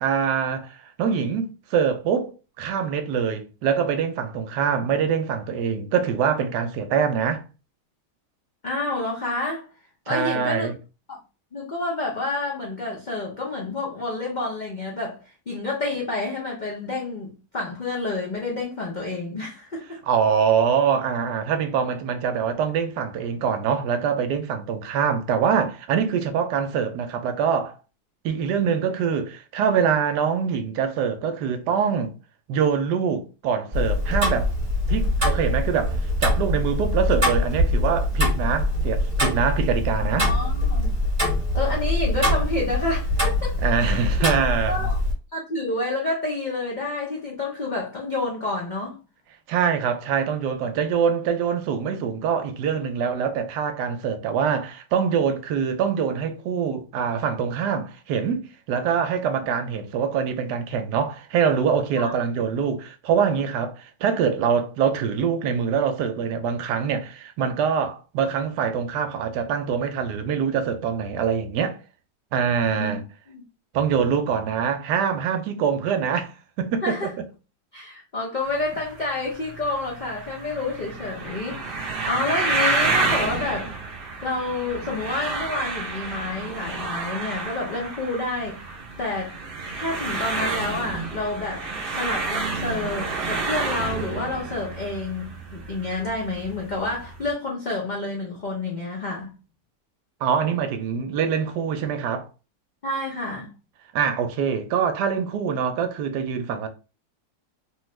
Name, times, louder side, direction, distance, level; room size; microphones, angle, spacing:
voice 1, 0.0-7.4 10.1-10.7 20.1-27.8 28.2-32.1 32.5-34.5 34.9-40.3 43.6-44.8 49.5-71.8 72.3-73.0 73.7-77.0 100.2-102.3 103.9-106.7, right 7 dB, 75° right, 1.1 m, -24 dB
voice 2, 8.6-9.7 10.1-10.7 11.5-15.2 15.5-20.0 40.1-40.9 41.5-44.1 44.7-45.0 45.3-49.0 62.0-62.1 72.7-73.0 73.3-73.4 76.8-77.1 77.7-83.7 84.2-88.6 89.0-89.4 89.7-99.3 102.8-103.5, left 2 dB, 85° left, 0.4 m, -29 dB
Tick-tock, 33.7-45.1, left 1 dB, 20° right, 1.3 m, -23 dB
sound 1, 78.4-97.3, right 3 dB, 55° right, 0.6 m, -30 dB
3.1 x 2.3 x 3.1 m
omnidirectional pair, 1.8 m